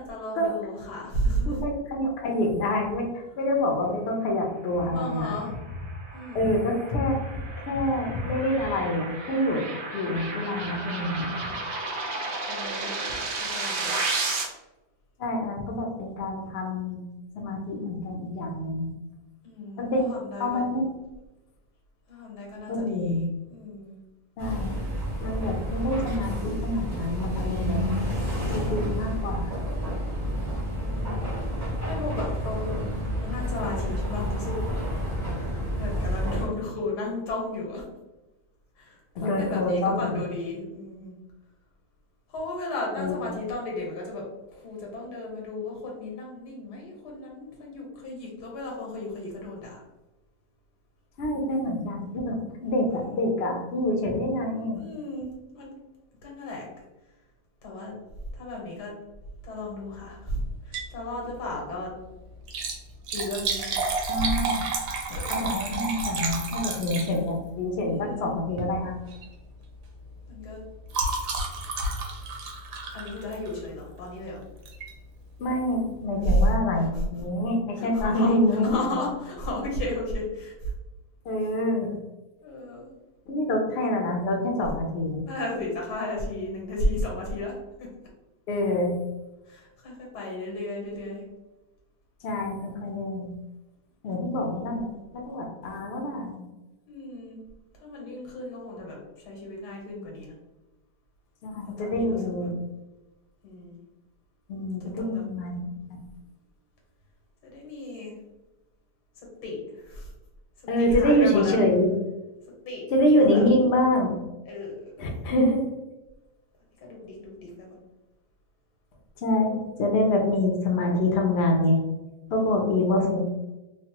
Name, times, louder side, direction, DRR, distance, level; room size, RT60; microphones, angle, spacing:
voice 1, 0.0-1.6 4.9-5.5 6.1-6.6 10.5-11.1 12.5-12.9 13.4-14.0 19.4-20.7 22.1-23.2 23.5-24.0 30.8-34.7 35.6-37.8 38.8-41.1 42.3-44.2 44.5-49.8 52.9-53.2 54.4-55.3 55.5-55.7 56.2-56.7 57.6-57.9 58.3-58.9 59.4-61.9 63.1-63.7 64.1-64.5 65.1-65.2 65.6-65.8 67.8-68.3 70.3-70.6 72.9-74.4 76.2-76.5 76.8-77.0 77.7-80.7 82.4-82.9 85.2-87.5 87.8-87.9 89.4-91.2 94.3-94.6 96.9-97.4 97.8-100.4 101.6-102.5 103.4-103.8 104.8-105.2 107.4-108.1 109.2-110.1 110.6-111.6 112.6-113.5 114.4-114.9 116.8-117.8 122.3-122.6, left 1 dB, 90° left, -1 dB, 1.5 m, -34 dB
voice 2, 1.5-5.4 6.3-7.2 7.7-9.6 9.9-11.5 15.2-17.0 17.3-18.9 19.8-20.1 20.4-20.9 22.7-23.2 24.4-24.7 25.2-27.8 28.5-29.5 39.2-40.2 43.0-43.2 51.2-54.8 64.1-64.6 65.3-69.0 75.4-78.8 81.3-81.9 83.3-85.2 88.5-88.9 92.2-93.3 94.0-96.5 101.4-102.5 104.5-105.6 105.8-106.0 110.7-111.9 112.9-114.2 115.0-115.6 119.2-121.8 122.3-123.2, left 1 dB, 65° left, 2 dB, 0.6 m, -26 dB
sound 1, 5.6-14.4, right 3 dB, 70° right, 1.0 m, -33 dB
sound 2, 24.4-36.5, equal, 15° right, 0.7 m, -30 dB
Liquid, 60.5-61.0 61.3-61.4 62.3-67.5 68.5-68.7 69.1-69.3 69.6-73.7 74.6-74.9 75.4-75.5 75.7-75.8, right 3 dB, 85° right, 1.2 m, -31 dB
3.1 x 2.1 x 2.8 m, 1.0 s
omnidirectional pair, 1.7 m